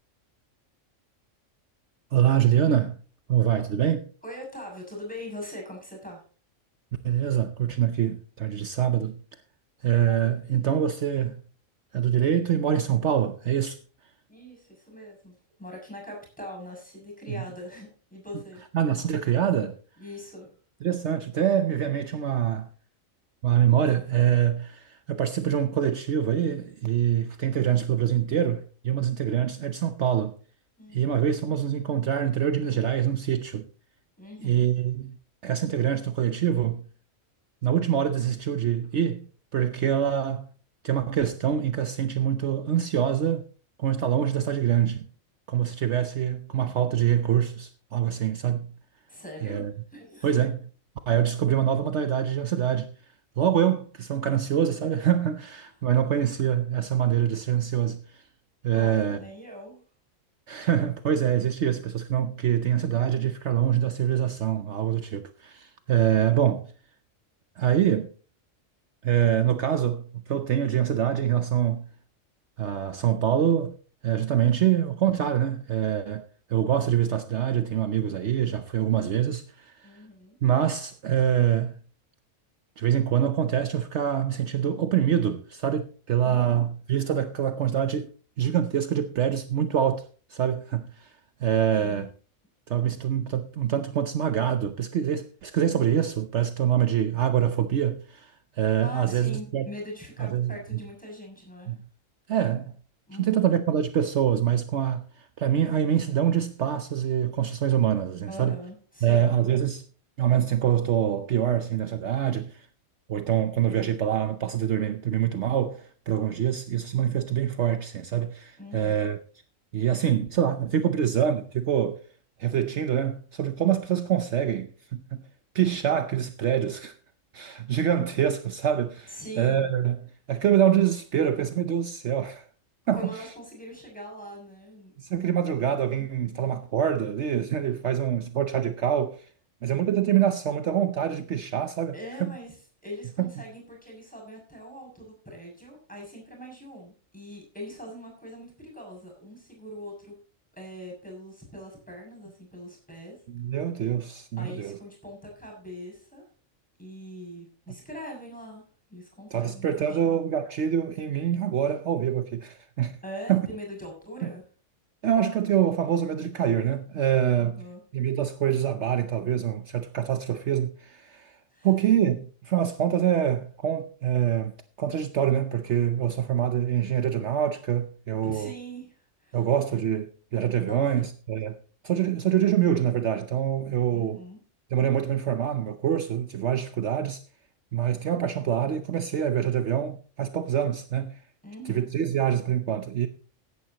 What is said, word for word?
Olá, Juliana. Como vai? Tudo bem? Oi, Otávio, tudo bem? E você? Como que você tá? Beleza, curtindo aqui tarde de sábado. É, então você é do direito e mora em São Paulo, é isso? Isso, isso mesmo. Moro aqui na capital, nascida e criada. E você? Ah, nascida e criada? Isso. Interessante. Até me vem à mente uma, uma memória. É, eu participo de um coletivo aí e que tem integrantes pelo Brasil inteiro e uma das integrantes é de São Paulo. E uma vez fomos nos encontrar no interior de Minas Gerais, num sítio. Uhum. E essa integrante do coletivo na última hora desistiu de ir porque ela tem uma questão em que ela se sente muito ansiosa quando está longe da cidade grande, como se tivesse com uma falta de recursos, algo assim, sabe? Sério? É, pois é. Aí eu descobri uma nova modalidade de ansiedade. Logo eu, que sou um cara ansioso, sabe? Mas não conhecia essa maneira de ser ansioso. Olha, É, nem eu. pois é, existe isso, pessoas que não que têm ansiedade de ficar longe da civilização, algo do tipo. É, bom, aí É, no caso, o que eu tenho de ansiedade em relação a São Paulo é justamente o contrário, né? É, eu gosto de visitar a cidade, eu tenho amigos aí, já fui algumas vezes, Uhum. mas é, de vez em quando acontece de eu ficar me sentindo oprimido, sabe? Pela vista daquela quantidade gigantesca de prédios muito alto, sabe? Sei. É, então eu me sinto um, tan- um tanto quanto esmagado. Pesquisei, pesquisei sobre isso, parece que tem o nome de agorafobia. É, Ah, às vezes, sim. Medo de às ficar vezes perto de muita gente, não é? É, não tem tanto a Uhum. ver com a quantidade de pessoas, mas com a, para mim, a imensidão de espaços e construções humanas, assim, sabe? Aham. É, Sei. às vezes, ao menos assim, quando eu estou pior, assim, da cidade, ou então quando eu viajei para lá no passado e dormi, dormi muito mal por alguns dias, isso se manifesta bem forte, assim, sabe? Uhum. É, e assim, sei lá, eu fico brisando, fico refletindo, né, sobre como as pessoas conseguem pichar aqueles prédios gigantescos, sabe? Sim. É, aquilo me dá um desespero, eu penso, meu Deus do céu. Como elas conseguiram chegar lá, né? Será que de madrugada alguém instala uma corda ali, ele faz um esporte radical, mas é muita determinação, muita vontade de pichar, sabe? É, mas eles conseguem porque eles sobem até o alto do prédio, aí sempre é mais de um. E eles fazem uma coisa muito perigosa. Um segura o outro é, pelos, pelas pernas, assim, pelos pés. Meu Deus, meu Aí eles Deus. ficam de ponta cabeça e escrevem lá. Eles Tá conseguem despertando pichar. o gatilho em mim agora, ao vivo aqui. É? Tem medo de altura? Eu acho que eu tenho o famoso medo de cair, né? É, Aham. e medo das coisas desabarem, talvez, um certo catastrofismo. O que, no final das contas, é, con- é contraditório, né? Porque eu sou formado em engenharia aeronáutica, eu Sim. Eu gosto de viajar de Nossa. aviões. É, sou de, sou de origem humilde, na verdade. Então, eu Uhum. demorei muito para me formar no meu curso, tive várias dificuldades, mas tenho uma paixão pela área e comecei a viajar de avião faz poucos anos, né? Tive Uhum. três viagens por enquanto.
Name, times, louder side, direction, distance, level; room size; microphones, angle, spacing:
voice 1, 2.1-3.0 3.3-4.1 7.0-9.2 9.8-11.4 11.9-13.8 17.3-17.4 18.7-19.8 20.8-22.7 23.4-30.3 30.9-33.7 34.4-35.2 35.4-36.9 37.6-39.3 39.5-40.5 40.8-43.5 43.8-45.1 45.5-48.7 49.4-49.7 50.2-50.5 51.1-52.9 53.4-58.2 58.6-59.2 60.5-66.7 67.6-68.1 69.0-71.9 72.6-73.7 74.0-80.0 80.4-81.8 82.8-88.1 88.4-91.1 91.4-92.1 92.7-99.7 100.2-100.6 101.7-101.8 102.3-102.7 103.2-108.6 109.0-109.8 110.2-112.7 113.1-119.2 119.7-122.0 122.4-125.2 125.5-127.0 127.3-132.4 132.9-133.1 135.0-139.2 139.6-142.3 143.2-143.3 153.3-154.8 159.3-163.0 163.3-163.5 165.0-167.6 167.9-171.4 171.6-174.5 174.8-178.5 179.3-181.6 181.8-184.2 184.7-187.2 187.7-191.2 191.7-193.1, right 10 dB, 65° right, 1.0 m, -25 dB
voice 2, 4.2-6.2 14.3-18.6 20.0-20.5 30.8-31.4 34.2-34.7 49.1-50.5 55.8-55.9 58.7-59.8 79.8-80.4 86.2-86.7 91.7-92.1 98.8-101.8 103.1-103.5 108.3-109.3 118.6-119.0 129.1-129.7 132.9-135.3 135.7-136.1 141.9-142.6 142.8-150.2 150.5-153.2 154.4-156.2 156.8-158.6 158.9-160.2 163.0-164.4 167.3-167.8 171.5-171.7 178.2-179.5 180.6-181.0 183.9-184.4 191.4-191.9, equal, 5° left, 6.7 m, -42 dB
16.5 x 11.5 x 2.9 m
omnidirectional pair, 1.3 m